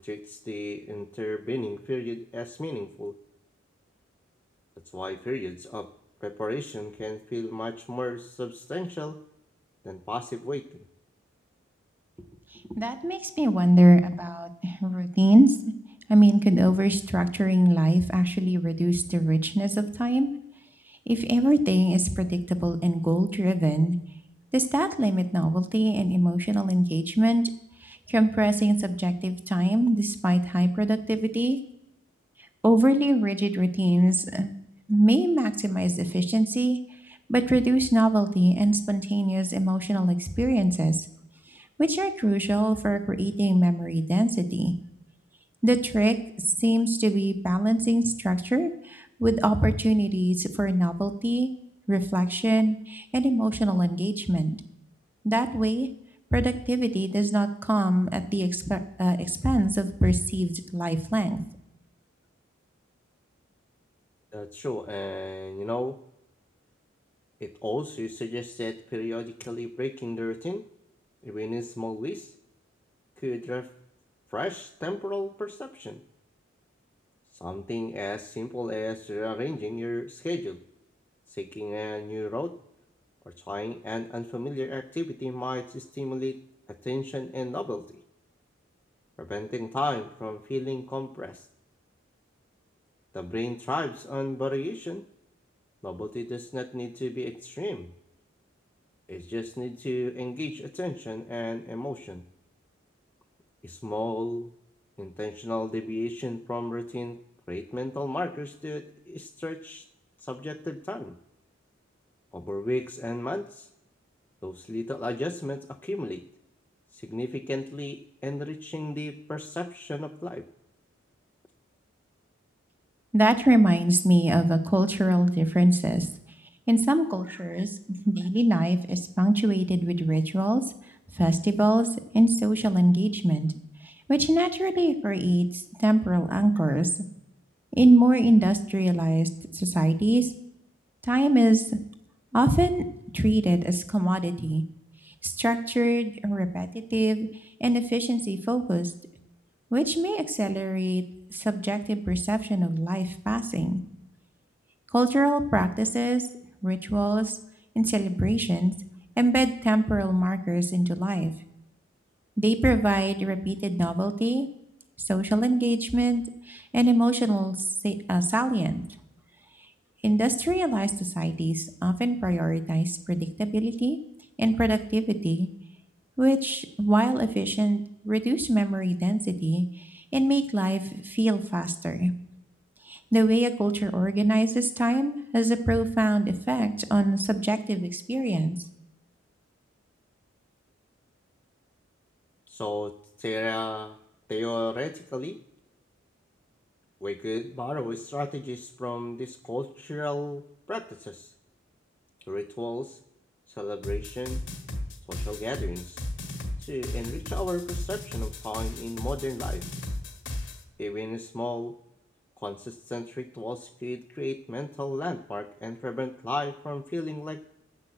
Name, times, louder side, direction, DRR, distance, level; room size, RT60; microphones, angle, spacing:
voice 1, 0.0-3.2 4.9-5.9 6.2-9.2 9.8-10.6 64.3-66.0 67.4-70.6 71.2-72.3 73.2-73.7 74.3-76.0 77.4-80.6 81.3-82.5 83.3-86.4 86.8-88.0 89.2-91.5 93.1-95.1 95.8-97.9 99.1-102.2 103.6-104.5 105.0-107.2 107.5-109.8 110.2-111.2 112.3-113.7 114.4-116.2 116.9-120.4 192.5-192.9 193.2-194.0 194.3-195.4 197.0-201.3 202.3-203.0 203.5-204.4 205.1-206.0 206.6-209.7 210.8-211.8 212.4-217.4, left 1 dB, 10° left, 4 dB, 0.4 m, -34 dB
voice 2, 12.7-15.6 16.1-20.3 21.1-24.0 24.5-27.5 27.8-31.6 32.6-34.5 34.9-36.8 37.3-41.0 41.8-44.7 45.6-46.2 46.4-51.5 51.9-54.5 55.2-55.9 56.3-61.4 123.1-126.1 126.7-127.8 128.0-130.6 131.1-131.9 132.1-133.5 134.1-136.9 137.8-139.3 139.5-140.3 141.1-141.7 142.3-142.8 143.1-144.6 145.2-147.3 147.6-148.9 149.7-151.0 151.3-153.8 154.9-156.2 156.6-157.4 157.8-158.7 159.2-161.3 162.4-164.5 165.0-168.8 170.0-174.0 174.4-175.5 176.2-179.6 179.9-182.1 182.9-188.6, right 1 dB, 10° right, 9 dB, 0.7 m, -23 dB
sound 1, 203.8-210.6, left 1 dB, 60° left, 1.5 m, -34 dB
10.0 x 7.3 x 7.8 m, 0.87 s
head